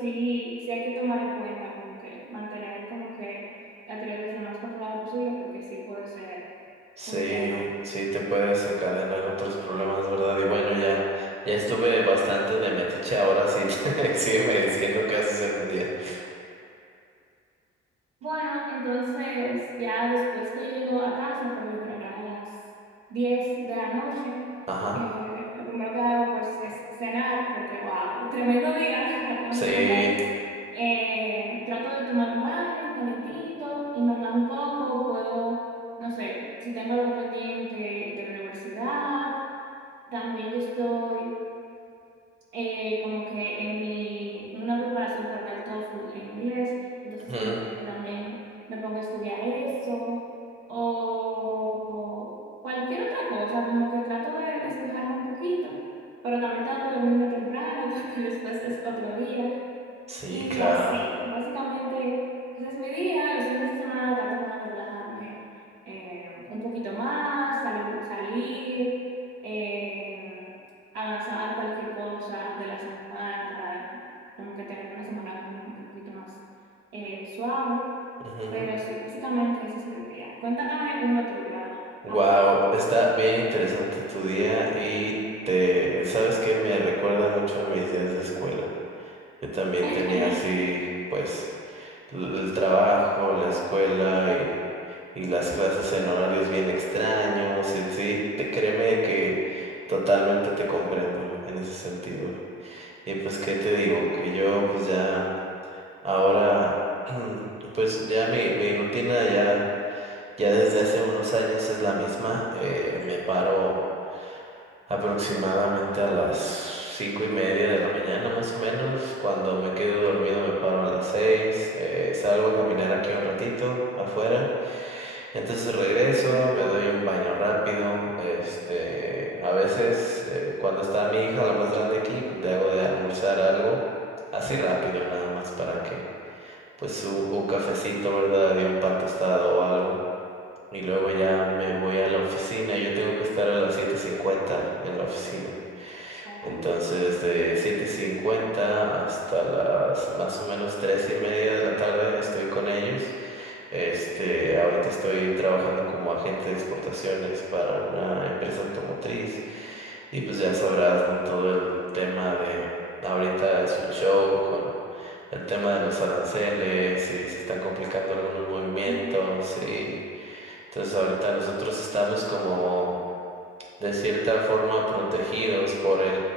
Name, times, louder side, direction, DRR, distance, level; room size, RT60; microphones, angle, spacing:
voice 1, 0.0-3.4 3.9-6.4 7.1-7.6 18.2-22.5 23.1-24.4 24.9-30.1 30.7-35.6 36.0-39.4 40.1-41.4 42.5-46.7 47.0-48.4 48.7-50.3 50.7-52.4 52.6-55.8 56.2-59.6 60.3-62.2 62.5-65.4 65.9-68.9 69.4-70.5 70.9-74.0 74.4-76.3 76.9-77.9 78.5-81.8 82.1-82.3 89.8-90.4 126.4-126.5 146.2-146.6 168.9-169.1, right 1 dB, 70° right, -5 dB, 0.8 m, -30 dB
voice 2, 7.0-16.2 24.7-25.0 29.5-30.1 47.3-47.6 60.1-60.9 78.2-78.6 82.0-85.1 85.5-88.7 89.0-89.2 89.5-94.6 94.9-105.3 106.0-106.7 107.0-107.5 107.7-114.5 114.9-133.8 134.3-136.0 136.3-140.0 140.7-162.7 163.0-173.0 173.8-176.2, right 1 dB, 20° right, -3 dB, 0.9 m, -25 dB
7.0 x 2.4 x 3.0 m, 2.4 s
figure-of-eight pair, 40°, 31 cm